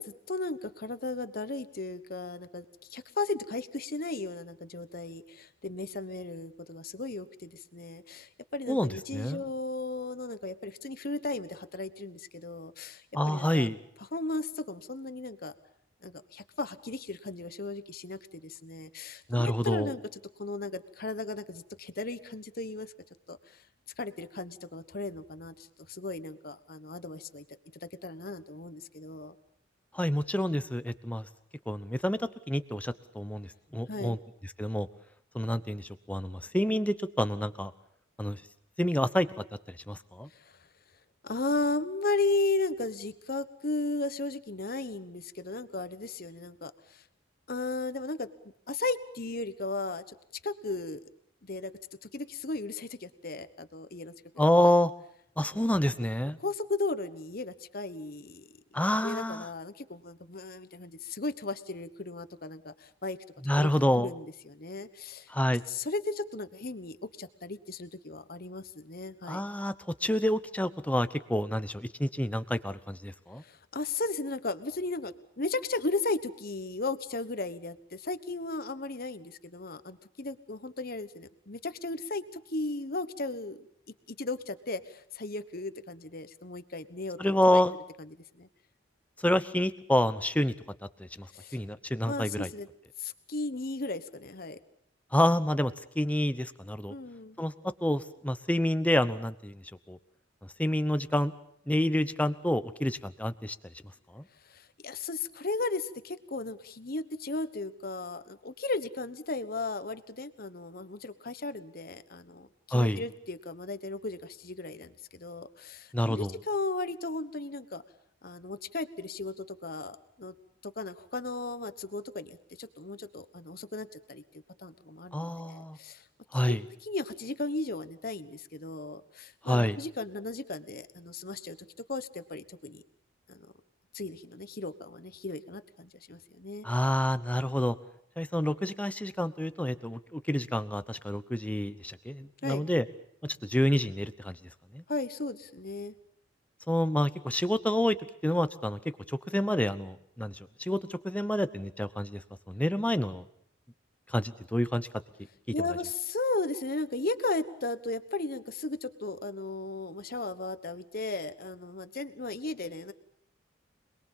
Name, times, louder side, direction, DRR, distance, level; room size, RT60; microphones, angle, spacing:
voice 1, 0.0-2.6 2.9-13.7 14.0-15.5 16.0-22.9 23.3-23.4 24.0-27.4 27.8-29.3 33.9-34.2 40.3-40.5 41.2-47.0 47.5-48.3 48.7-50.2 50.4-51.0 51.4-51.7 52.0-54.7 55.4-55.5 56.4-58.5 59.0-63.2 63.6-63.7 64.0-65.3 65.7-69.4 73.4-83.6 84.1-87.6 88.0-88.1 88.3-88.5 91.3-91.6 92.0-92.7 93.0-94.6 96.9-97.4 104.5-117.8 118.2-120.3 120.6-124.2 124.6-126.0 126.3-131.6 131.9-132.8 133.3-133.4 133.9-136.7 142.4-142.6 144.9-145.9 155.5-162.9, left 3 dB, 50° left, 12 dB, 1.2 m, -35 dB
voice 2, 8.7-9.4 13.1-13.8 19.3-19.9 29.9-31.3 31.7-33.5 33.7-34.2 34.6-34.9 35.3-37.7 38.2-38.4 38.8-39.3 39.9-40.3 54.4-54.9 55.4-56.4 58.7-59.5 63.4-64.1 65.3-65.6 69.3-69.7 70.0-73.4 87.2-87.7 89.2-90.5 91.2-91.3 91.5-92.5 95.1-96.9 97.4-97.5 97.8-99.6 99.9-100.0 100.6-101.3 101.7-103.6 104.1-104.2 112.7-113.0 115.9-116.3 125.1-125.8 126.3-126.6 129.4-129.8 136.6-137.8 138.2-142.9 143.2-144.4 144.7-144.8 146.7-148.0 148.2-148.8 149.1-152.2 152.5-153.2 154.1-154.9, left 1 dB, 5° left, 12 dB, 0.9 m, -28 dB
27.0 x 21.0 x 7.3 m, 0.70 s
head